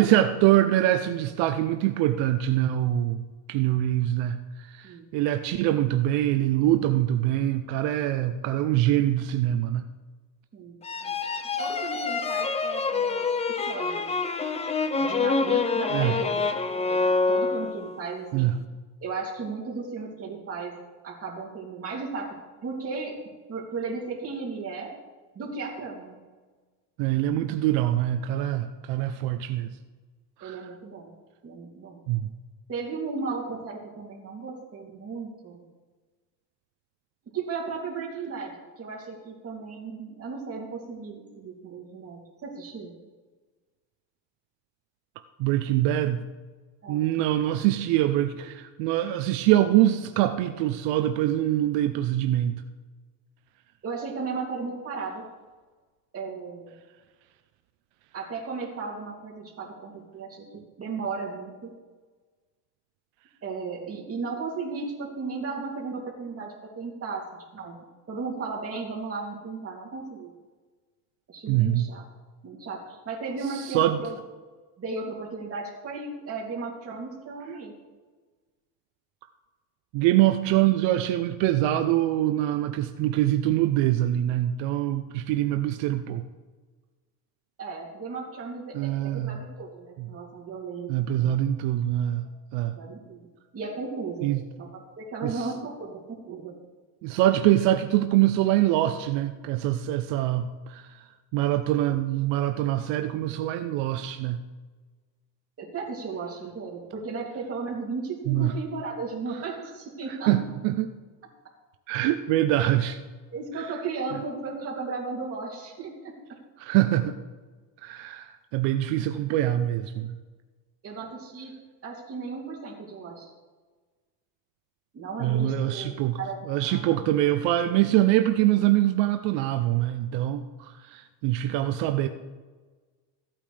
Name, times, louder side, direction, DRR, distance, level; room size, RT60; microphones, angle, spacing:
voice 1, 0.0-3.2 3.5-4.4 4.7-9.9 15.9-16.1 18.3-18.5 27.0-29.7 30.4-30.6 32.1-32.3 45.4-46.2 46.9-52.6 71.5-71.9 73.6-74.0 79.9-86.2 88.7-89.4 90.0-90.1 90.9-92.2 92.5-92.7 94.2-94.4 95.2-95.4 97.0-100.9 101.3-104.4 108.3-108.5 110.3-110.9 111.9-113.0 116.6-117.2 117.8-120.1 125.2-126.2 126.5-132.1, right 13 dB, 75° right, 7 dB, 0.7 m, -24 dB
sound 1, 10.8-18.0, left 4 dB, 15° left, 0.4 m, -26 dB
voice 2, 11.6-14.1 15.0-16.4 16.7-18.5 19.0-20.7 21.0-22.3 22.6-23.2 23.5-24.9 25.3-26.2 30.4-31.1 31.4-32.0 32.7-35.6 37.3-42.9 46.8-47.0 53.8-55.2 56.1-56.7 58.1-61.7 63.4-67.2 67.5-70.3 71.3-72.0 72.4-74.1 74.8-77.7 87.6-91.4 92.7-93.3 93.5-94.3 94.6-96.5 105.6-110.3 113.3-116.1 120.8-121.5 121.8-123.3 124.9-126.8, right 4 dB, 30° right, -3 dB, 2.9 m, -35 dB
15.5 x 8.7 x 3.4 m, 1.3 s
cardioid pair, 140°, 44 cm